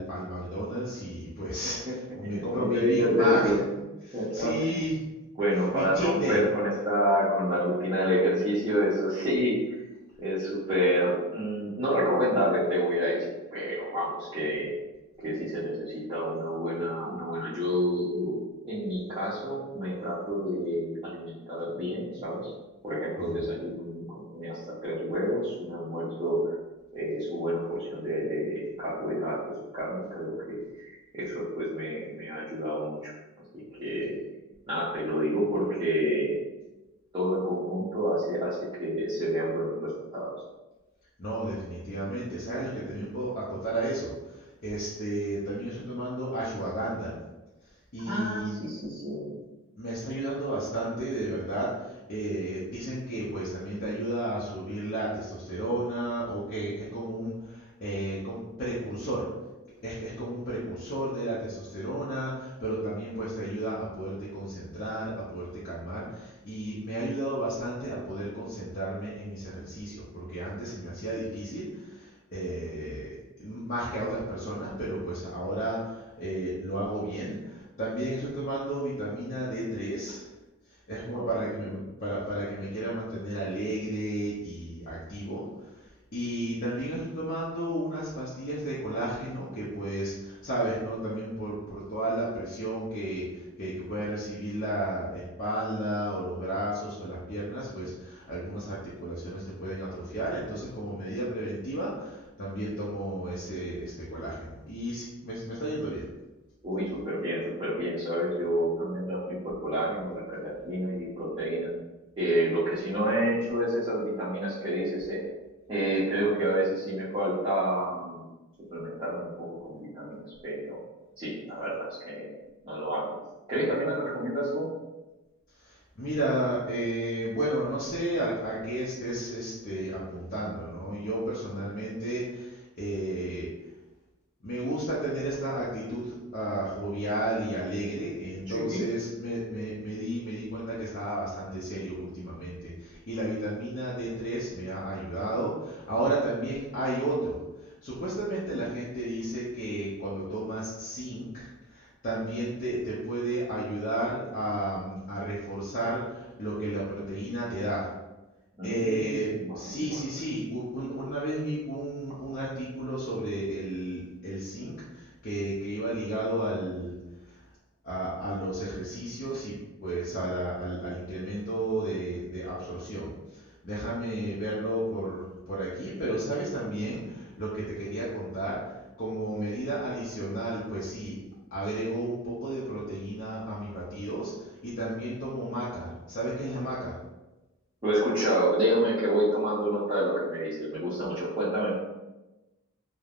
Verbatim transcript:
al McDonald's y pues me compro mi Big Mac. Exacto. Sí, Bueno, para romper con esta, con la rutina del ejercicio, eso sí, es súper, mm, no recomendable, te voy a decir, pero vamos, que, que si se necesita una buena, una buena, yo en mi caso me trato de alimentar bien, ¿sabes? Por ejemplo, el Ujú. desayuno me contiene hasta tres huevos, un almuerzo eh, su buena porción de, de carbohidratos y carnes, creo que eso pues me, me ha ayudado mucho. Así que nada, te lo digo porque todo en conjunto hace, hace que se vean buenos resultados. No, definitivamente. ¿Sabes lo que también puedo acotar a eso? Este, también estoy tomando ashwagandha Ah, y sí, sí, sí. me está ayudando bastante, de verdad. Eh, dicen que pues también te ayuda a subir la testosterona o que es como un eh, como precursor. Es, es como un precursor de la testosterona, pero también pues te ayuda a poderte concentrar, a poderte calmar y me ha ayudado bastante a poder concentrarme en mis ejercicios, porque antes se me hacía difícil eh, más que a otras personas, pero pues ahora eh, lo hago bien. También estoy tomando vitamina D tres. Es como para que me, para, para que me quiera mantener alegre y activo. Y también estoy tomando unas pastillas de colágeno que pues, sabes, ¿no? También por, por toda la presión que, que, que puede recibir la espalda o los brazos o las piernas, pues algunas articulaciones se pueden atrofiar. Entonces como medida preventiva también tomo ese este colágeno. Y sí, me, me está yendo bien. Uy, súper bien, súper bien, ¿sabes? Yo también me aplico el colágeno, la creatina y proteína. Eh, lo que sí no he hecho es esas vitaminas que dices, ¿eh? Eh, creo que a veces sí me falta mm, suplementarme un poco con vitaminas, pero sí, la verdad es que no lo hago. ¿Qué vitaminas me recomiendas tú? Mira, eh, bueno, no sé a, a qué estés este, apuntando, ¿no? Yo personalmente eh, me gusta tener esta actitud ah, jovial y alegre, Sí. entonces me, me- me di, me di cuenta que estaba bastante serio últimamente y la vitamina D tres me ha ayudado. Ahora también hay otro. Supuestamente la gente dice que cuando tomas zinc también te, te puede ayudar a, mm, a reforzar lo que la proteína te da. Eh, Mm, vale, sí, sí, vale. sí. u- un- una vez vi un, un artículo sobre el, el zinc que, que iba ligado al, a, a los ejercicios y pues a la- al, al incremento de, de absorción. Déjame verlo por, por aquí, pero sabes también lo que te quería contar. Como medida adicional, pues sí, agrego un poco de proteína a mis batidos y también tomo maca. ¿Sabes qué es la maca? Lo he escuchado. Déjame que voy tomando nota de lo que me dices. Me gusta mucho. Cuéntame más.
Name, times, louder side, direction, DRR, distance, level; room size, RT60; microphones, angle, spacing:
voice 1, 0.0-3.5 4.1-4.9 5.7-6.4 23.3-23.4 41.2-47.2 47.9-48.5 49.8-59.3 59.8-73.1 73.4-80.3 80.9-85.5 85.7-106.0 125.6-133.5 134.4-157.9 158.6-166.9 167.8-169.5 169.8-181.2 181.5-186.9, right 1 dB, 40° left, -8 dB, 0.5 m, -33 dB
voice 2, 1.8-3.6 4.1-4.8 5.4-9.6 10.2-14.7 15.2-22.5 22.8-26.5 26.9-33.1 33.8-34.2 34.7-36.4 37.1-40.3 48.1-49.3 81.1-81.7 106.6-111.7 112.2-115.2 115.7-118.3 118.7-120.8 121.2-122.3 122.6-123.1 123.5-124.7 138.5-138.8 158.6-160.0 187.8-191.8, equal, 25° right, -12 dB, 0.7 m, -29 dB
3.1 x 2.1 x 2.4 m, 1.0 s
head